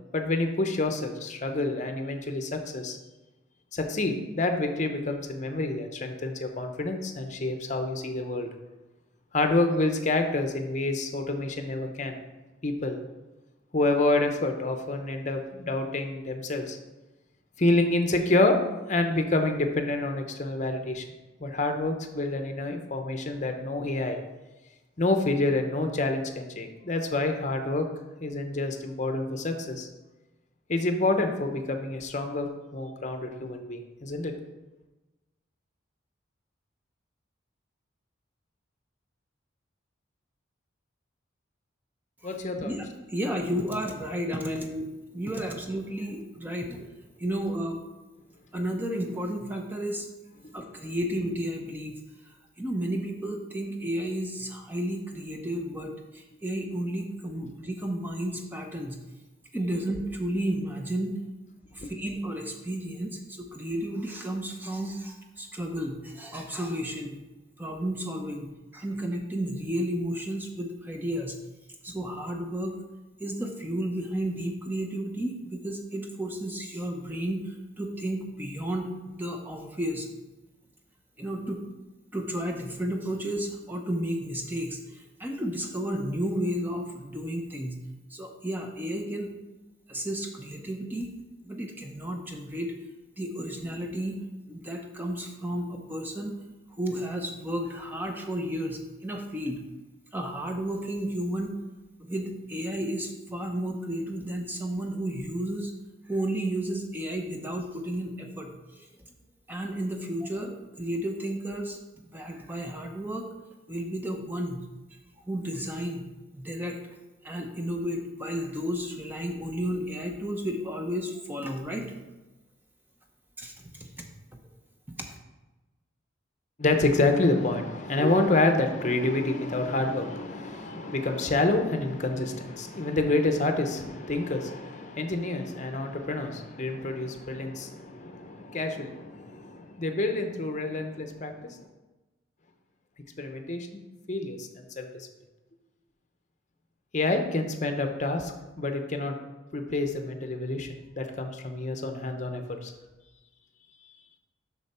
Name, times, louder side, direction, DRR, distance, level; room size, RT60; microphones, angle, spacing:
voice 1, 0.1-3.0 3.7-8.5 9.3-12.2 12.6-13.0 13.7-16.8 17.6-18.6 18.9-21.1 21.4-24.2 25.0-27.9 28.2-29.9 30.7-34.3 42.2-42.7 50.4-50.6 61.8-61.9 126.6-141.6 143.2-143.7 144.1-145.1 146.9-149.2 149.5-152.7, left 2 dB, 40° left, 5 dB, 0.8 m, -28 dB
voice 2, 42.6-46.9 47.2-47.8 48.5-50.1 50.5-52.0 52.6-59.0 59.5-61.2 61.7-67.2 67.6-71.4 71.8-72.8 73.2-80.1 81.2-81.6 82.1-87.8 88.1-89.3 89.9-91.1 91.4-92.7 93.2-94.2 94.5-96.4 96.8-99.6 100.1-101.6 102.0-105.7 106.1-108.9 109.5-111.8 112.0-113.3 113.7-114.6 115.3-116.1 116.3-116.8 117.2-122.0 123.4-124.1 124.9-125.1, right 1 dB, 10° right, 2 dB, 0.8 m, -32 dB
7.1 x 6.2 x 4.3 m, 1.1 s
head